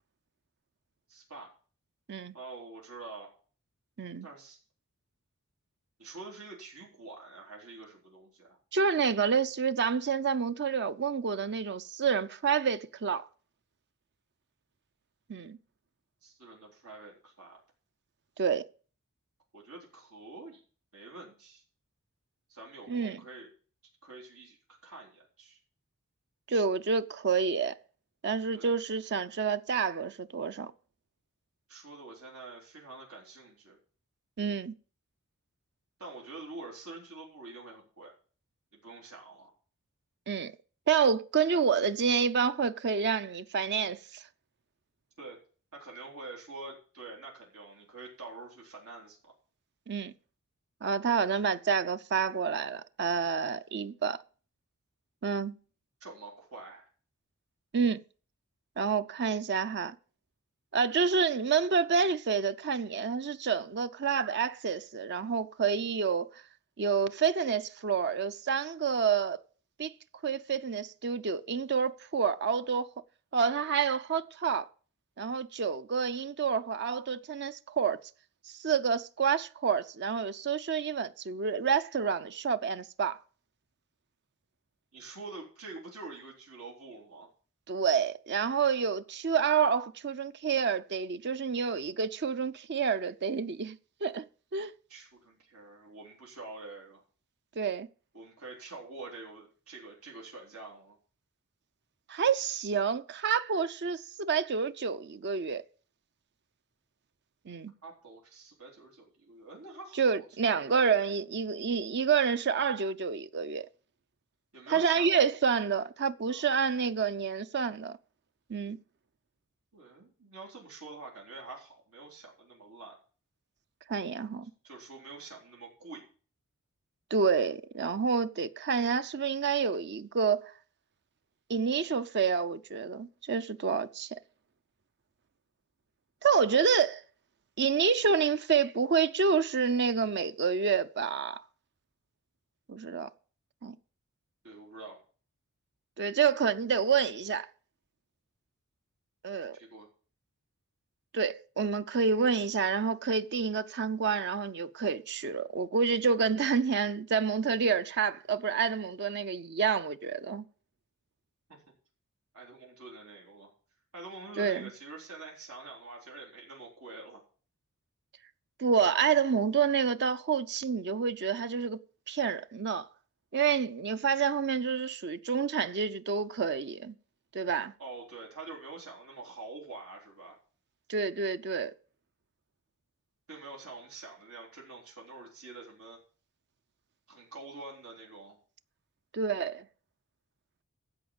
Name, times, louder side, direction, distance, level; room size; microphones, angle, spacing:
voice 1, 1.1-1.5 2.3-3.3 4.2-4.6 6.0-8.6 16.2-17.6 19.5-20.6 20.9-21.6 22.5-23.5 24.0-24.6 24.8-25.6 28.5-28.7 31.7-33.8 36.0-38.1 38.7-39.5 41.4-41.5 45.2-45.4 45.7-49.3 56.0-56.9 84.9-87.3 94.9-97.0 98.1-101.0 107.8-110.3 114.5-115.2 115.7-115.8 116.3-116.7 119.7-123.0 124.6-126.0 144.4-145.0 149.5-149.9 161.5-161.6 162.3-163.5 163.9-167.2 177.8-180.4 183.3-186.0 187.1-188.4, right 3 dB, 90° right, 3.8 m, -46 dB
voice 2, 8.7-13.3 15.3-15.6 18.4-18.7 22.9-23.2 26.5-27.8 28.2-30.7 34.4-34.7 40.3-40.5 40.9-44.2 49.9-50.1 50.8-54.2 55.2-55.6 57.7-58.0 58.8-60.0 60.7-66.3 66.8-69.4 69.8-69.9 70.2-72.9 73.3-74.7 75.2-78.0 78.6-83.2 87.7-94.3 94.5-94.7 97.6-97.9 102.1-105.6 107.5-107.7 110.0-113.7 114.7-118.0 118.5-118.8 123.9-124.5 127.1-130.5 131.5-134.2 136.2-137.0 137.6-141.4 142.7-143.1 143.6-143.8 146.0-147.5 149.2-149.6 151.1-160.4 164.4-164.7 168.6-171.8 172.1-172.9 173.3-176.9 177.3-177.7 180.9-181.7 189.1-189.6, right 6 dB, 50° right, 0.6 m, -28 dB
15.0 x 5.1 x 7.2 m
head